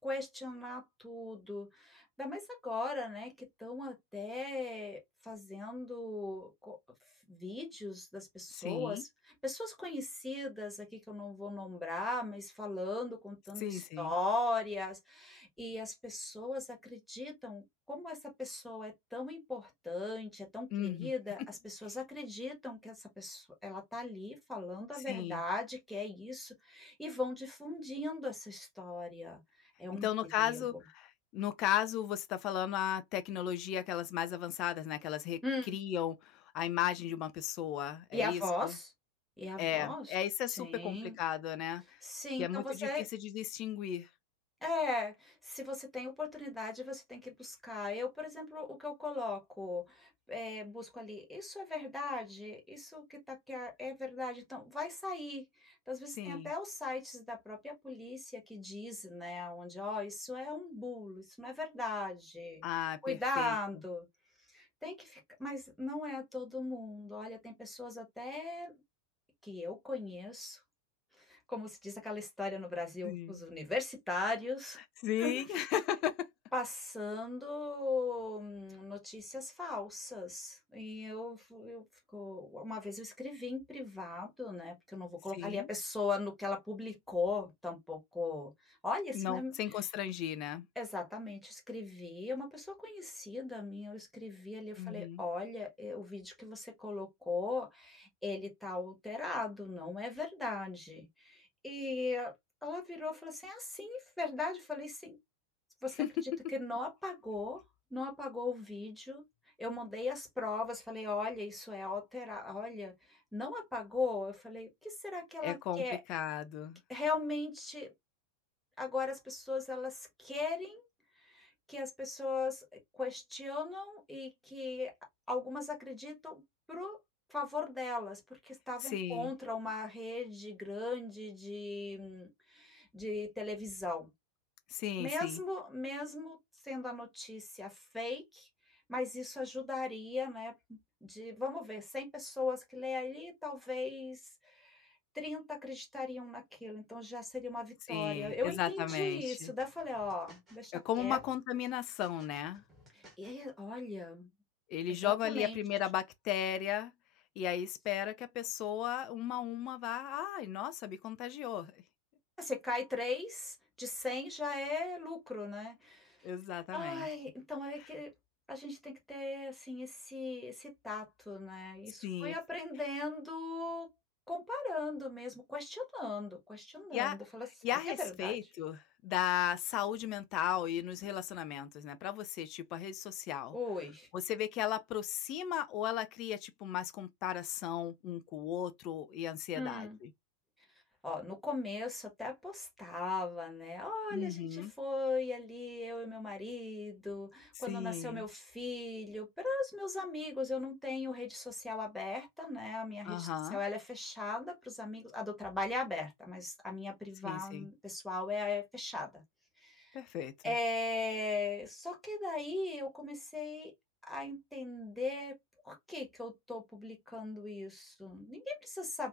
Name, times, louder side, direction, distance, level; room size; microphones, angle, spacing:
voice 1, 0.0-6.8 7.3-9.1 9.4-29.4 29.8-30.1 30.4-30.6 35.4-35.8 38.1-38.9 39.4-40.2 40.5-41.2 42.0-43.0 44.6-62.6 63.0-64.0 64.5-68.7 69.4-70.6 71.2-74.8 75.2-75.4 76.5-81.8 82.1-89.5 90.7-102.3 102.6-105.2 105.8-105.9 106.2-107.6 107.9-109.2 109.6-116.0 116.9-117.9 118.8-120.8 121.2-122.6 123.0-124.9 125.3-126.4 126.7-127.0 127.3-134.1 135.0-136.4 136.6-138.5 138.9-144.9 145.1-150.7 151.0-151.2 152.9-154.3 154.9-155.6 162.4-166.2 166.7-168.1 168.5-173.9 174.3-177.5 177.9-178.4 183.5-184.1 189.5-190.0 191.0-209.2 209.6-209.9 210.4-213.7 214.1-215.3 215.6-219.1, left 3 dB, ahead, 1.4 m, -39 dB
voice 2, 8.5-9.0 13.6-14.1 20.7-21.1 25.1-25.4 29.9-35.4 35.7-38.8 39.6-42.0 42.4-44.1 56.2-56.5 62.6-63.5 73.0-73.4 75.0-76.3 85.3-85.7 89.1-90.7 94.8-95.2 106.0-106.1 115.4-116.8 128.8-129.3 134.7-135.4 147.9-149.5 150.7-152.6 154.7-156.9 157.4-161.7 166.2-167.1 172.0-172.3 176.9-177.2 177.6-183.6 184.1-190.1 194.1-194.7 197.7-198.2 203.0-203.6 207.2-207.7 209.9-210.5, left 11 dB, 40° left, 0.4 m, -36 dB
sound 1, 148.2-149.3 149.6-150.7 151.0-151.4 151.7-153.4, left 1 dB, 20° right, 1.7 m, -58 dB
3.5 x 2.8 x 2.4 m
figure-of-eight pair, 90°, 0 cm